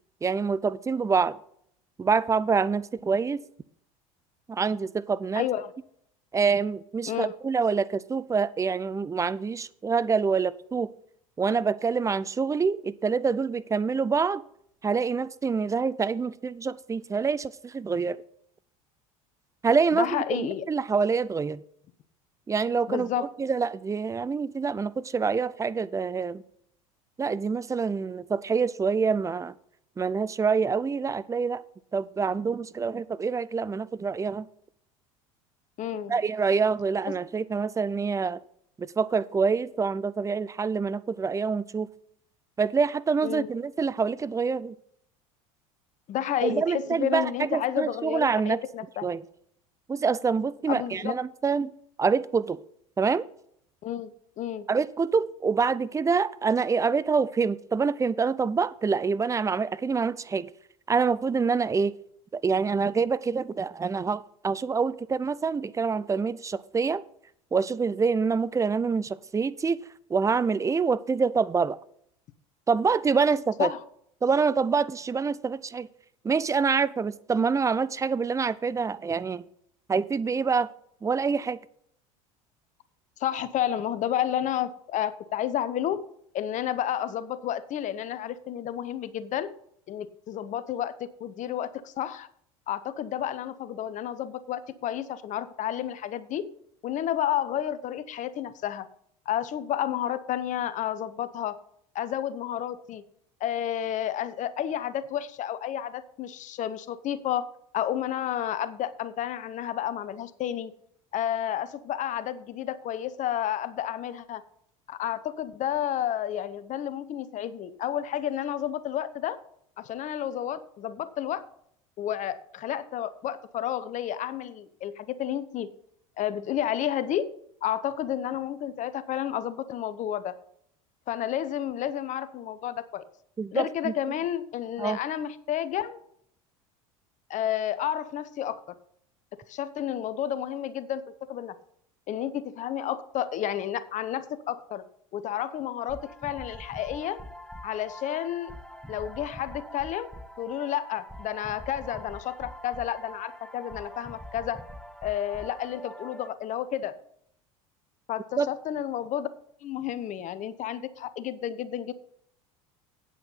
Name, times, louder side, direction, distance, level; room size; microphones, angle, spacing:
voice 1, 0.2-1.4 2.0-3.4 4.5-5.5 6.3-10.9 11.4-14.4 14.8-18.2 19.6-21.6 22.5-26.4 27.2-29.5 30.0-31.6 31.9-34.5 36.1-38.4 38.8-41.9 42.6-44.8 46.4-48.6 49.0-49.2 49.9-51.7 52.0-52.6 53.0-53.3 54.7-60.5 60.9-61.9 62.3-67.0 67.5-69.8 70.1-71.8 72.7-73.7 74.2-75.9 76.2-79.4 79.9-80.7 81.0-81.6 133.4-133.9 134.8-135.0 158.4-158.5, right 5 dB, 15° right, 0.5 m, -26 dB
voice 2, 5.4-5.7 7.1-7.3 19.9-20.6 22.9-23.3 35.8-36.1 37.1-37.2 43.2-43.5 46.1-49.0 50.7-51.1 53.8-54.1 54.4-54.7 73.6-73.8 83.2-86.0 86.3-89.5 89.9-92.3 92.7-96.4 96.8-98.9 99.3-101.6 101.9-103.0 103.4-107.5 107.7-110.7 111.1-114.4 114.9-119.4 119.8-121.4 122.0-125.7 126.2-127.3 127.6-130.3 131.1-133.0 133.5-136.0 137.3-138.6 139.5-141.0 141.3-141.5 142.1-144.8 145.1-147.2 147.6-148.5 148.9-150.1 150.4-154.6 155.0-156.9 158.1-159.3 159.6-161.9, left 10 dB, 45° left, 0.9 m, -31 dB
sound 1, 145.9-156.3, left 1 dB, 5° left, 0.9 m, -44 dB
8.8 x 8.0 x 5.6 m
hypercardioid pair, 75°, 18 cm